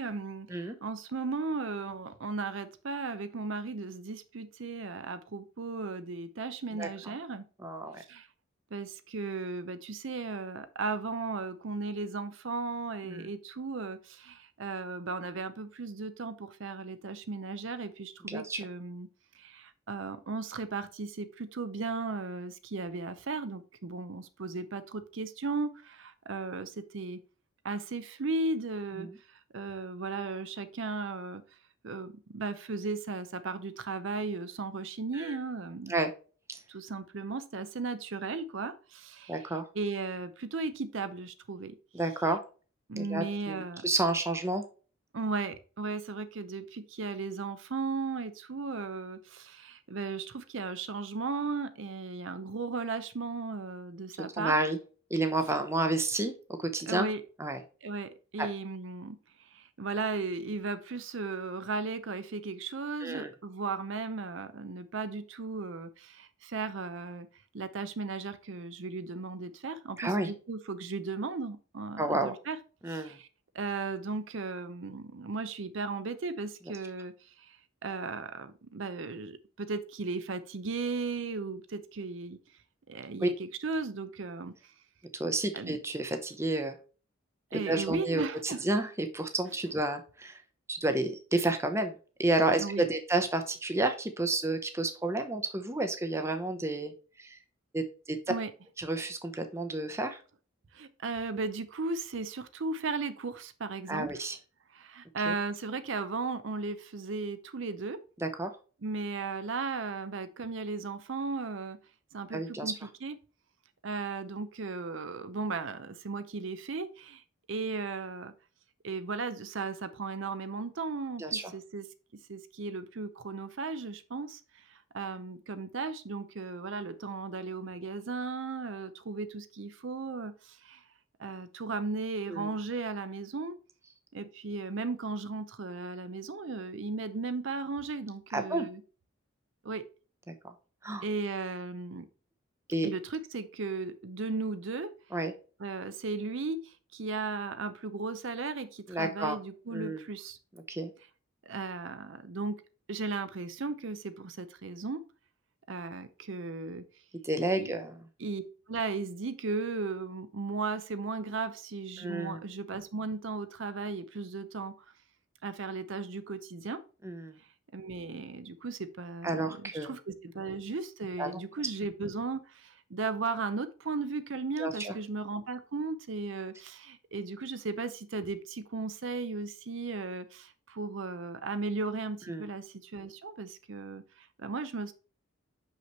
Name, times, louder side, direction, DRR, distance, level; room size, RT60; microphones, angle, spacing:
voice 1, 0.0-7.4 8.0-8.3 8.7-19.1 19.3-27.2 27.6-31.4 31.8-35.9 36.7-39.5 39.7-41.7 42.9-43.8 45.1-54.6 56.9-57.2 57.8-67.3 67.5-72.6 72.9-73.3 73.5-77.6 77.8-82.4 82.9-84.5 85.5-85.8 87.5-88.6 92.6-92.9 98.3-98.5 100.7-104.1 104.7-108.0 108.8-111.8 112.1-113.1 113.8-117.2 117.5-118.3 118.8-121.9 122.3-130.8 131.2-133.6 134.1-138.8 139.6-139.8 141.0-142.1 142.8-144.9 145.6-150.4 151.5-152.6 152.9-155.0 155.7-156.8 157.6-157.7 158.2-158.4 158.7-164.7 165.4-166.8 167.7-170.0 170.3-184.9, right 4 dB, 65° right, 11 dB, 0.6 m, -36 dB
voice 2, 7.6-8.0 13.1-13.3 18.3-18.6 29.0-29.2 35.1-35.4 35.9-36.1 36.5-36.6 39.3-39.7 41.9-42.4 43.0-44.6 54.4-54.8 55.1-57.1 57.4-57.6 58.4-58.5 63.0-63.3 70.0-70.3 72.0-72.3 72.8-73.2 83.2-83.3 85.1-86.8 87.5-90.4 90.7-91.9 92.2-96.9 97.2-97.4 97.7-98.2 98.8-100.2 103.9-104.4 105.3-105.4 108.2-108.5 112.3-112.7 121.2-121.5 132.3-132.5 138.3-138.7 140.3-140.4 140.8-141.0 142.7-142.9 145.1-145.3 148.9-149.4 149.7-150.0 150.7-150.9 157.2-158.0 162.0-162.4 167.0-167.4 169.2-169.9 171.2-171.7 174.6-175.0 182.3-182.5, right 2 dB, 15° right, 7 dB, 0.7 m, -31 dB
5.8 x 5.6 x 3.0 m, 0.36 s
head